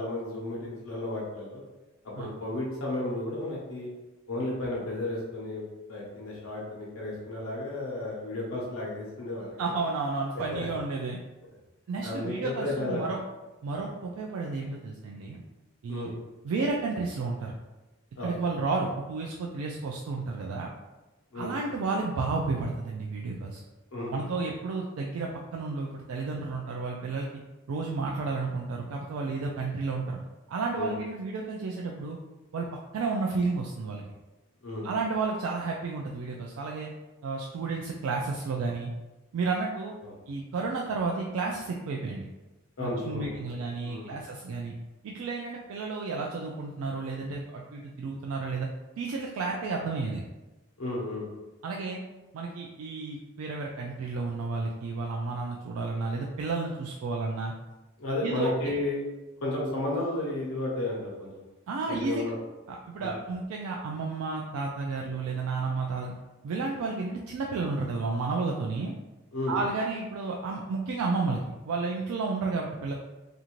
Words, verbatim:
మనకు జూమ్ మీటింగ్స్‌లలో వాటిలలో అప్పుడు ఆ! కోవిడ్ సమయంలో గూడా మనకి ఓన్లీ పైన బ్లేజరేసుకొని పై కింద షార్ట్, నిక్కర్ ఏసుకునేలాగా వీడియో కాల్స్ లాగా చేస్తుండేవాళ్ళు. అవునవునవును. ఫన్నీగా ఉండేది. నెక్స్ట్ అది మీకు వీడియో కాల్స్‌లో ఎప్పుడైనా మరో మరొకటి ఉపయోగపడేది ఏంటో తెలుసా అండి? ఈ హ్మ్. వేరే కంట్రీస్‌లో ఉంటారు. ఇక్కడికి అవును. వాళ్ళు రారు. ఒక రెండు ఇయర్స్‌కో, మూడు ఇయర్స్‌కో వస్తూ ఉంటారు గదా! హ్మ్. అలాంటి వాళ్ళకి బా ఉపయోగపడతదండి వీడియో కాల్స్. హ్మ్. మనతో ఎప్పుడు దగ్గర పక్కనుండు ఇప్పుడు తల్లిదండ్రులుంటారు. వాళ్ళ పిల్లలకి రోజు మాట్లాడాలనుకుంటారు. కాకపోతే వాళ్ళు ఏదో కంట్రీలో ఉంటారు. అలాంటి హ్మ్. వాళ్ళకేంటి వీడియో కాల్ చేసేటప్పుడు వాళ్ళు పక్కనే ఉన్న ఫీలింగొస్తుంది వాళ్ళకి. హ్మ్. అలాంటి వాళ్ళకి చాలా హ్యాపీగా ఉంటది వీడియో కాల్స్. అలాగే ఆహ్, స్టూడెంట్స్ క్లాసెస్‌లో గాని, మీరన్నట్టు అవును. ఈ కరోనా తర్వాత ఈ క్లాసెస్ ఎక్కువైపోయాయండి. ఆహ్, అవును. జూమ్ హ్మ్. మీటింగ్‌లు గాని, హ్మ్. క్లాసెస్ గాని, ఇట్లో ఏంటంటే పిల్లలు ఎలా చదువుకుంటున్నారో, లేదంటే అటు ఇటు తిరుగుతున్నారా లేదా, టీచర్‌లకి క్లారిటీగా అర్థమయ్యేది. హ్మ్. హ్మ్. అలాగే మనకి ఈ వేరే వేరే కంట్రీలో ఉన్న వాళ్ళకి వాళ్ళ అమ్మా నాన్న చూడాలన్నా, లేదా పిల్లల్ని చూసుకోవాలన్నా, అదే ఏదో మనకి ఒకటి కొంచెం సంబంధాలు ఇది పడ్డాయంటారు కొంచెం. ఆ! ఈజీగా ఈజీగా గూడా. ఆహ్, ఇప్పుడు హ్మ్. ముఖ్యంగా అమ్మమ్మ, తాతగారులు లేదా నానమ్మ, తాత ఇలాంటి వాళ్ళకేంటంటే చిన్న పిల్లలుంటారు కదా! వాళ్ళ మనవలతోని. హ్మ్. ఆళ్ళు గాని ఇప్పుడు అమ్ ముఖ్యంగా అమ్మమ్మలకి. వాళ్ళ ఇంట్లో ఉండరు కాబట్టి పిల్లలు.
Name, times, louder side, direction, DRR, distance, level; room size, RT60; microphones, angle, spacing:
voice 1, 0.0-1.6 2.2-3.9 4.3-9.8 10.3-10.7 12.0-13.0 15.9-16.1 18.2-18.4 21.3-21.5 23.9-24.4 30.7-30.9 34.6-34.9 40.0-40.1 42.8-43.5 43.8-44.1 50.8-51.3 58.0-59.0 59.4-61.3 61.9-62.4 63.0-63.2 69.3-69.5, left 2 dB, 70° left, -4 dB, 0.8 m, -33 dB
voice 2, 9.6-11.2 11.9-13.2 13.6-15.4 15.8-16.1 16.4-17.5 18.2-20.7 21.3-23.6 24.1-27.3 27.7-30.2 30.5-32.2 32.5-32.7 32.9-34.0 34.8-36.9 37.2-38.9 39.3-39.9 40.3-42.3 42.8-44.7 45.0-48.7 49.0-50.2 51.6-52.0 52.3-57.5 58.2-58.7 61.7-62.2 62.7-66.1 66.4-68.9 69.5-72.9, right 3 dB, 75° right, -1 dB, 0.3 m, -32 dB
2.5 x 2.4 x 3.0 m, 1.1 s
head